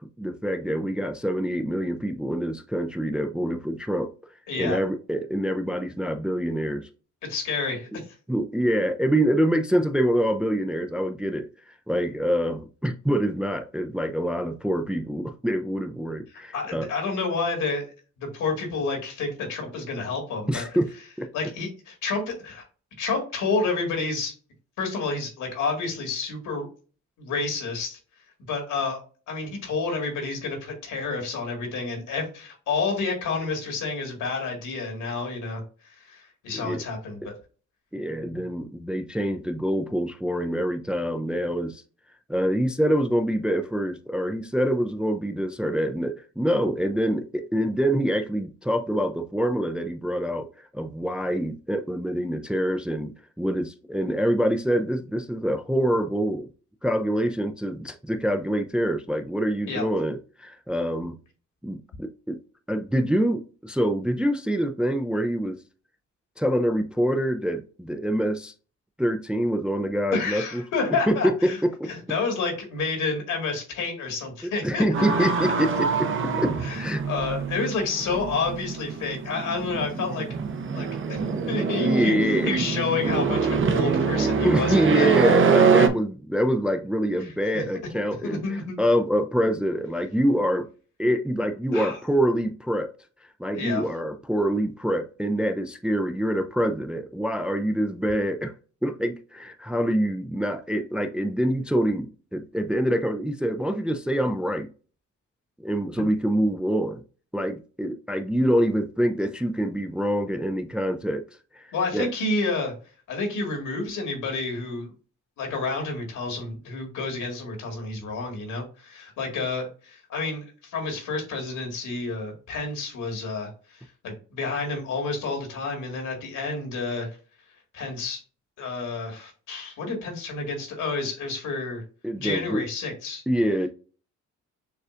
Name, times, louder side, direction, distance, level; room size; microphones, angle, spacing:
voice 1, 0.2-4.1 4.6-6.9 8.3-16.9 20.5-20.9 21.2-21.3 36.5-36.8 37.9-41.8 42.3-53.1 53.4-56.5 56.8-61.2 61.6-62.4 62.7-65.6 66.4-68.5 69.0-70.6 71.1-71.9 74.4-76.1 76.4-77.0 77.3-77.4 81.8-82.5 84.4-90.7 91.0-92.9 93.4-98.5 98.8-104.7 105.6-107.0 107.3-111.2 111.5-112.1 132.0-132.7 133.3-133.7, equal, 5° right, 0.4 m, -25 dB
voice 2, 4.5-4.8 7.2-8.0 16.5-17.9 18.2-20.7 21.3-22.6 23.0-24.3 24.8-26.7 27.2-28.0 28.5-29.0 29.3-37.3 59.7-59.9 70.1-71.6 71.9-74.8 76.6-80.3 80.7-81.2 81.5-82.2 82.5-85.1 87.2-87.6 88.2-88.8 91.7-92.0 93.5-93.8 111.7-112.7 113.1-114.9 115.4-127.1 127.7-128.2 128.6-131.8 132.2-133.2, left 4 dB, 80° left, 1.9 m, -29 dB
sound 1, 74.9-85.9, right 5 dB, 40° right, 0.7 m, -24 dB
6.7 x 2.3 x 2.5 m
cardioid pair, 90°, 30 cm